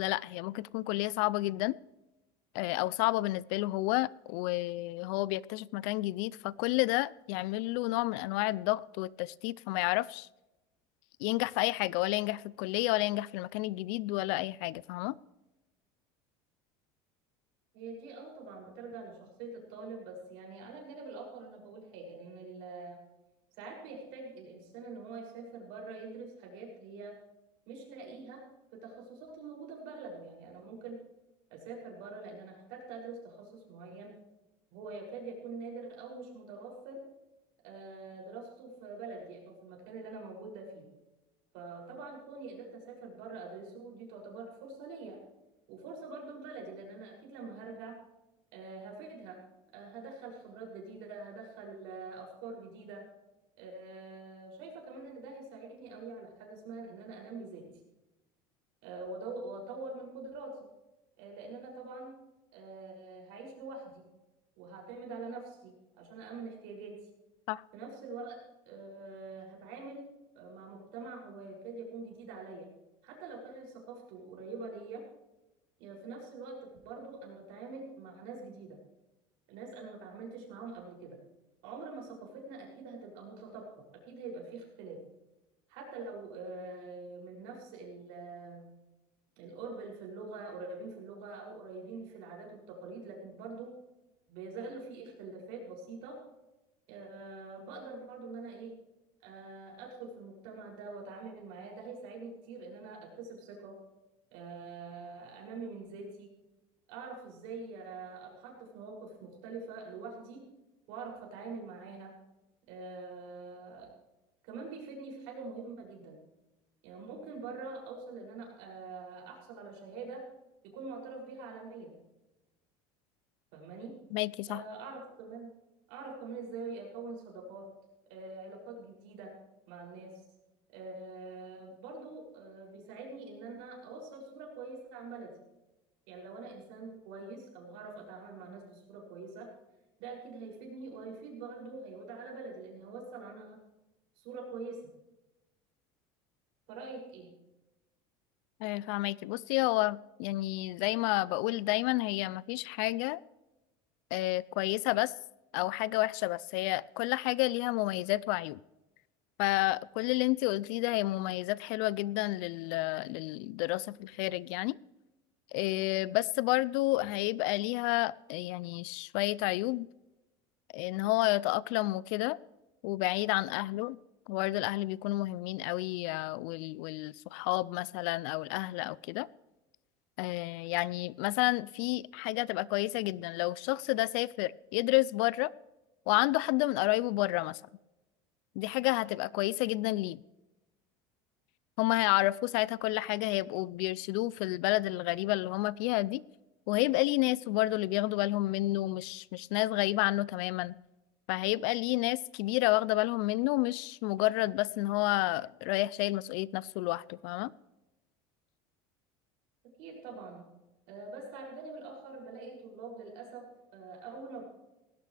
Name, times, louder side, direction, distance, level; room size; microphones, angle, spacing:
voice 1, 0.0-1.7 2.5-10.3 11.2-15.2 67.5-67.6 124.1-124.6 148.6-153.2 154.1-155.1 155.5-158.6 159.4-164.8 165.5-169.9 170.7-172.4 172.8-174.0 174.3-179.3 180.2-185.5 186.1-187.6 188.6-190.2 191.8-196.2 196.7-200.8 201.3-207.5, left 19 dB, 60° left, 0.4 m, -30 dB
voice 2, 17.7-23.0 23.6-27.2 27.7-28.4 28.7-31.0 31.5-34.2 34.7-37.0 37.6-40.8 41.5-45.2 45.7-48.0 48.5-49.4 49.7-53.0 53.6-57.6 58.8-60.5 61.2-62.2 62.5-64.1 64.6-67.0 67.7-70.1 70.3-72.7 73.0-75.0 75.8-78.8 79.5-81.2 81.6-85.0 85.7-88.7 89.4-93.7 94.3-96.2 96.9-98.8 99.2-103.7 104.3-106.3 106.9-110.4 110.9-112.1 112.7-113.9 114.4-116.2 116.8-120.3 120.6-122.0 123.5-124.0 124.5-125.5 125.9-127.7 128.1-129.3 129.7-130.1 130.7-135.4 136.1-139.5 140.0-143.6 144.2-144.8 146.7-147.3 209.8-210.5 210.9-214.4, right 4 dB, 60° right, 6.8 m, -45 dB
19.5 x 17.0 x 3.4 m
cardioid pair, 180°, 11 cm